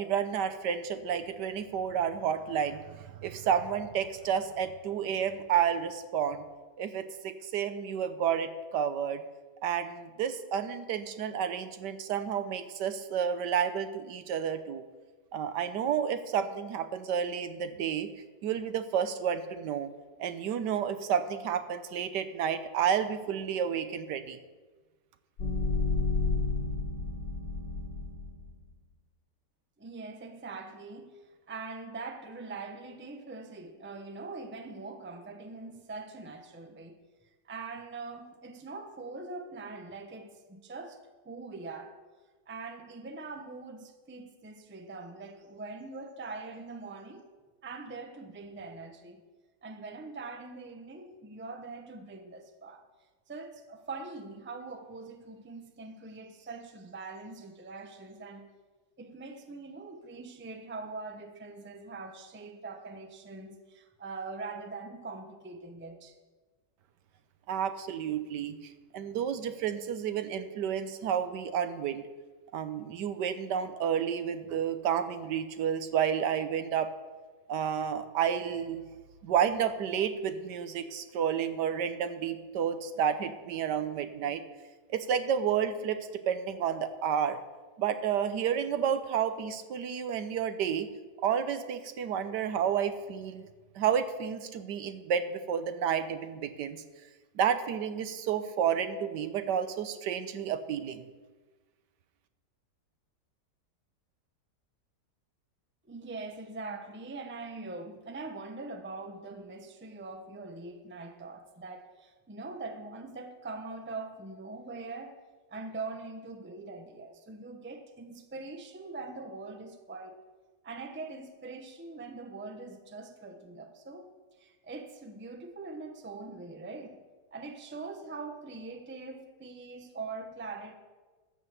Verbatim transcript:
We run our friendship like a twenty-four hour hotline. If someone texts us at two a m, I'll respond. If it's six a m, you have got it covered. And this unintentional arrangement somehow makes us uh, reliable to each other too. Uh, I know if something happens early in the day, you will be the first one to know. And you know if something happens late at night, I'll be fully awake and ready. Yes, exactly. And that reliability feels, uh, you know, even more comforting in such a natural way. And uh, it's not forced or planned, like it's just who we are. And even our moods fits this rhythm. Like when you're tired in the morning, I'm there to bring the energy. And when I'm tired in the evening, you're there to bring the spark. So it's funny how opposite routines can create such balanced interactions, and it makes me, you know, appreciate how our differences have shaped our connections uh, rather than complicating it. Absolutely. And those differences even influence how we unwind. Um, you went down early with the calming rituals while I went up, uh, I'll wind up late with music, scrolling, or random deep thoughts that hit me around midnight. It's like the world flips depending on the hour. But uh, hearing about how peacefully you end your day always makes me wonder how I feel, how it feels to be in bed before the night even begins. That feeling is so foreign to me, but also strangely appealing. Yes, exactly. And I uh, and I wonder about the mystery of your late night thoughts, that you know, that ones that come out of nowhere and turn into great ideas. So you get inspiration when the world is quiet, and I get inspiration when the world is just waking up. So it's beautiful in its own way, right? And it shows how creative, peace, or clarity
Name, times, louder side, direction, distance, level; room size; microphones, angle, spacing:
voice 1, 0.0-6.4 6.8-9.2 9.6-14.8 15.3-18.1 18.4-19.9 20.2-24.4 67.5-72.1 72.5-76.9 77.5-78.8 79.2-84.4 84.9-86.0 86.3-87.4 87.8-90.9 91.2-93.4 93.7-96.8 97.3-101.0, right 8 dB, 75° right, 1.4 m, -30 dB
sound 1, 25.4-28.5, left 3 dB, 80° left, 2.3 m, -31 dB
voice 2, 29.8-37.0 37.4-41.0 41.2-41.9 42.5-47.3 47.6-49.2 49.6-52.8 53.3-58.5 59.0-66.1 105.9-115.2 115.5-120.2 120.6-124.1 124.4-127.0 127.3-130.8, right 3 dB, 10° right, 0.5 m, -43 dB
13.0 x 6.2 x 8.1 m
omnidirectional pair, 1.9 m